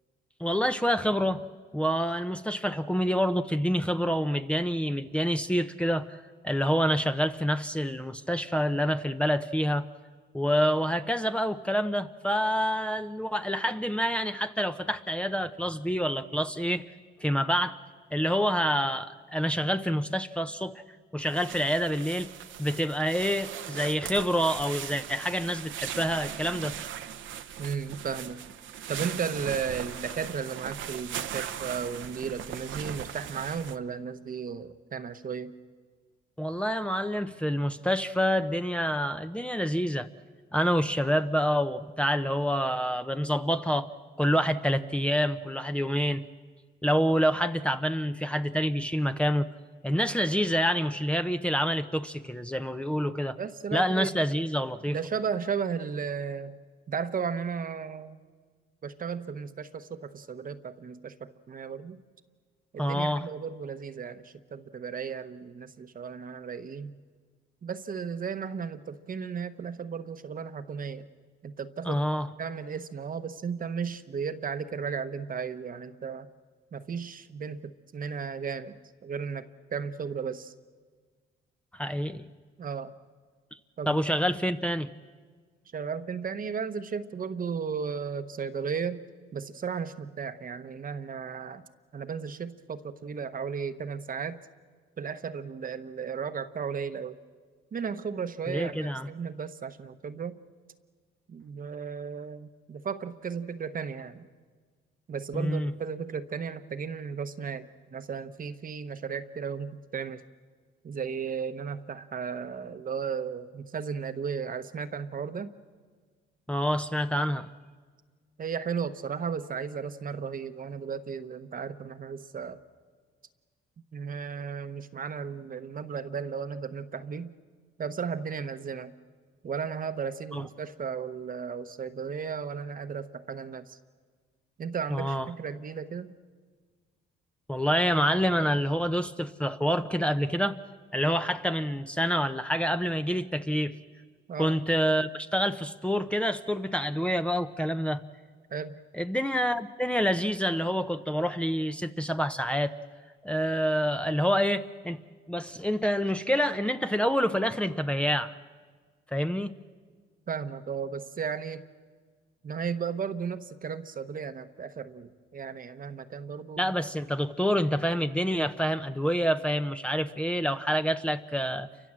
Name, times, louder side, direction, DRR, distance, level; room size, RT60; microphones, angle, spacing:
voice 1, 0.4-1.4 1.7-6.2 6.4-9.9 10.3-16.9 17.2-17.8 18.1-20.8 21.1-22.3 22.6-26.7 36.4-40.1 40.5-43.9 44.2-46.2 46.8-49.5 49.8-53.4 53.7-55.0 62.8-63.3 71.9-72.3 81.7-82.3 83.9-84.9 98.5-99.1 105.3-105.7 116.5-117.5 130.3-130.4 134.9-135.3 137.5-140.6 140.9-143.7 144.4-148.0 148.9-152.7 153.2-155.0 155.3-158.3 159.1-159.5 166.6-171.7, equal, 5° left, 7 dB, 0.8 m, -27 dB
sound 1, 21.2-33.8, right 10 dB, 75° right, 1.0 m, -39 dB
voice 2, 27.6-28.4 28.9-35.5 53.4-54.2 54.9-56.6 56.9-58.2 58.8-62.0 62.7-66.9 67.6-71.1 71.4-72.0 72.4-76.3 76.7-78.8 79.0-80.5 82.6-82.9 83.8-84.0 85.7-89.1 89.3-91.6 91.9-94.4 95.0-97.2 97.7-100.4 101.3-104.3 105.1-110.2 110.8-115.5 118.4-122.6 123.9-127.3 127.8-128.9 129.4-133.8 134.6-136.1 144.3-144.6 148.5-148.7 160.3-161.6 162.4-166.7, right 6 dB, 45° right, 10 dB, 1.1 m, -35 dB
29.0 x 24.5 x 7.5 m, 1.5 s
cardioid pair, 90°, 20 cm